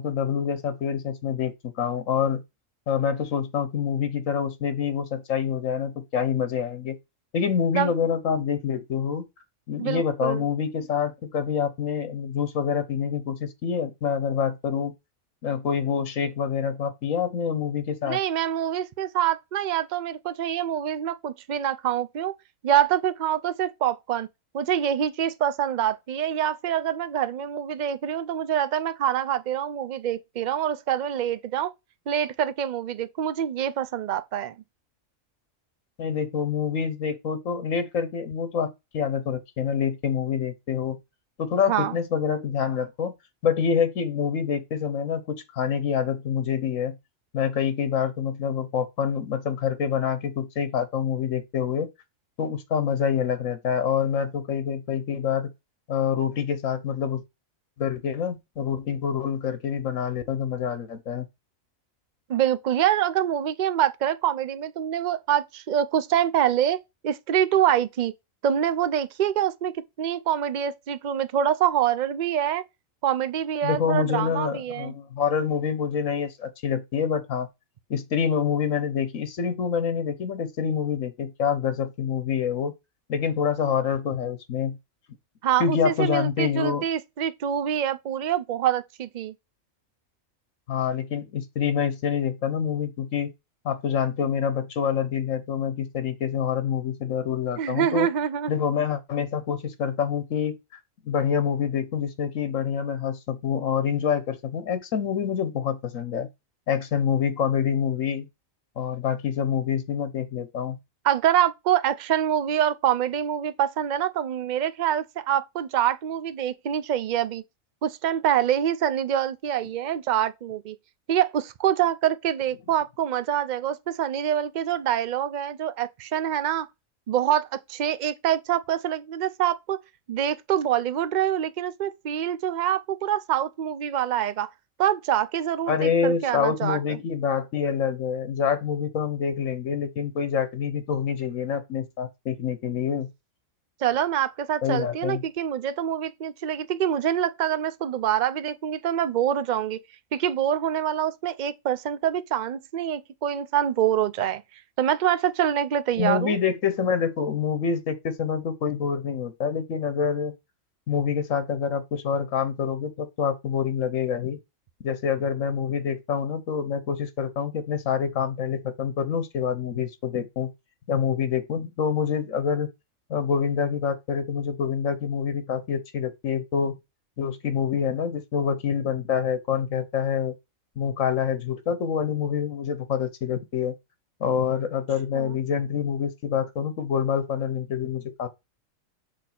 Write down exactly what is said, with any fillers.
तो डब्लू जैसा पेड़ सच में देख चुका हूँ। और अ, मैं तो सोचता हूँ कि मूवी की तरह उसमें भी वो सच्चाई हो जाए ना, तो क्या ही मजे आएंगे। लेकिन मूवी मतलब वगैरह तो आप देख लेते हो। ये बताओ, बिल्कुल। मूवी के साथ कभी आपने जूस वगैरह पीने की कोशिश की है? मैं अगर बात करूँ, अ, कोई वो शेक वगैरह तो आप पिया आपने मूवी के साथ? नहीं, मैं मूवीज के साथ ना, या तो मेरे को चाहिए मूवीज में कुछ भी ना खाऊं पीऊं, या तो फिर खाऊं तो सिर्फ पॉपकॉर्न। मुझे यही चीज पसंद आती है। या फिर अगर मैं घर में मूवी देख रही हूँ तो मुझे रहता है मैं खाना खाती रहूं, मूवी देखती रहूं, और उसके बाद में लेट जाऊं, लेट करके मूवी देखूं, मुझे ये पसंद आता है। नहीं देखो, मूवीज देखो तो लेट करके, वो तो आपकी आदत हो रखी है ना, लेट के मूवी देखते हो, तो थोड़ा हाँ। फिटनेस वगैरह पे ध्यान रखो। बट ये है कि मूवी देखते समय ना कुछ खाने की आदत तो मुझे भी है। मैं कई कई बार तो मतलब पॉपकॉर्न मतलब घर पे बना के खुद से ही खाता हूँ मूवी देखते हुए, तो उसका मजा ही अलग रहता है। और मैं तो कई कई कई कई बार अ, रोटी के साथ मतलब उस करके ना, रोटी को रोल करके भी बना लेता हूँ, तो मजा आ जाता है। बिल्कुल यार, अगर मूवी की हम बात करें कॉमेडी में, तुमने वो आज अ, कुछ टाइम पहले स्त्री टू आई थी, तुमने वो देखी है क्या? उसमें कितनी कॉमेडी है स्त्री टू में, थोड़ा सा हॉरर भी है, कॉमेडी भी है, देखो थोड़ा मुझे ना, ड्रामा भी है। हॉरर मूवी मुझे नहीं अच्छी लगती है, बट हाँ स्त्री मूवी मैंने देखी। स्त्री टू मैंने नहीं देखी, बट स्त्री मूवी देखी, क्या गजब की मूवी है वो। लेकिन थोड़ा सा हॉरर तो है उसमें, हाँ, क्योंकि उसी आप तो से जानते मिलती ही हो। जुलती स्त्री टू भी है पूरी, और बहुत अच्छी थी। हाँ लेकिन स्त्री मैं इसलिए नहीं देखता ना मूवी, क्योंकि आप तो जानते हो मेरा बच्चों वाला दिल है, तो मैं किस तरीके से हॉरर मूवी से डर उड़ जाता हूँ। तो देखो मैं हमेशा कोशिश करता हूँ कि बढ़िया मूवी देखूं, जिसमें कि बढ़िया मैं हंस सकूं और इंजॉय कर सकूं। एक्शन मूवी मुझे बहुत पसंद है, एक्शन मूवी, कॉमेडी मूवी, और बाकी सब मूवीज भी मैं देख लेता हूँ। अगर आपको एक्शन मूवी और कॉमेडी मूवी पसंद है ना, तो मेरे ख्याल से आपको जाट मूवी देखनी चाहिए। अभी कुछ टाइम पहले ही सनी देओल की आई है जाट मूवी, ठीक है, उसको जा करके देखो, आपको मजा आ जाएगा। उसपे सनी देओल के जो डायलॉग है, जो एक्शन है ना, बहुत अच्छे। एक टाइप से आपको ऐसा लगता है जैसे आप देख तो बॉलीवुड रहे हो, लेकिन उसमें फील जो है आपको पूरा साउथ मूवी वाला आएगा। तो आप जाके जरूर अरे देख करके आना साउथ जाट। मूवी की बात ही अलग है। जाट मूवी तो हम देख लेंगे, लेकिन कोई जाटनी भी तो होनी चाहिए ना अपने साथ देखने के लिए। चलो, मैं आपके साथ सही चलती बात हूँ है। ना, क्योंकि मुझे तो मूवी इतनी अच्छी लगी थी कि मुझे नहीं लगता अगर मैं इसको दोबारा भी देखूंगी तो मैं बोर हो जाऊंगी, क्योंकि बोर होने वाला उसमें एक परसेंट का भी चांस नहीं है कि कोई इंसान बोर हो जाए। तो मैं तुम्हारे साथ चलने के लिए तैयार मूवी हूँ। देखते समय देखो, मूवीज देखते समय तो कोई बोर नहीं होता, लेकिन अगर मूवी के साथ अगर आप कुछ और काम करोगे तब तो आपको बोरिंग लगेगा ही। जैसे अगर मैं मूवी देखता हूँ ना, तो मैं कोशिश करता हूँ कि अपने सारे काम पहले खत्म कर लूँ, उसके बाद मूवीज को देखूँ या मूवी देखूँ। तो मुझे अगर अ, गोविंदा की बात करें तो मुझे गोविंदा की मूवी भी काफी अच्छी लगती है। तो जो उसकी मूवी है ना जिसमें वो वकील बनता है, कौन कहता है मुंह काला है झूठ का, तो वो वाली मूवी भी मुझे बहुत अच्छी लगती है। और अगर अच्छा। मैं लीजेंडरी मूवीज की बात करूँ तो गोलमाल फन अनलिमिटेड भी मुझे काफी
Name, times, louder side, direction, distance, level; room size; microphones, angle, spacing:
voice 1, 0.0-2.4 2.9-7.0 7.3-9.3 9.7-14.9 15.4-18.2 36.0-41.0 41.4-43.1 43.4-46.9 47.3-51.9 52.4-55.5 55.9-57.2 57.8-61.3 73.6-77.5 77.9-82.7 83.1-84.8 85.6-86.8 90.7-93.3 93.6-98.1 98.5-100.6 101.0-106.3 106.7-108.3 108.8-110.8 135.7-143.1 144.6-145.2 156.0-160.3 160.9-164.4 164.8-170.5 170.9-172.7 173.1-176.7 177.2-180.3 180.8-183.7 184.2-188.3, left 7 dB, 70° left, 1.4 m, -26 dB
voice 2, 9.8-10.4 18.0-22.3 22.6-24.3 24.5-31.7 32.1-34.5 41.7-41.9 62.3-68.1 68.4-69.7 70.0-72.6 73.0-74.9 85.4-89.3 97.6-98.6 111.0-117.4 117.8-120.8 121.1-126.7 127.1-129.8 130.1-134.5 134.8-137.0 143.8-149.8 150.1-154.4 154.8-156.4 185.1-185.3, right 10 dB, 55° right, 0.5 m, -25 dB
6.6 x 3.4 x 5.8 m
omnidirectional pair, 1.4 m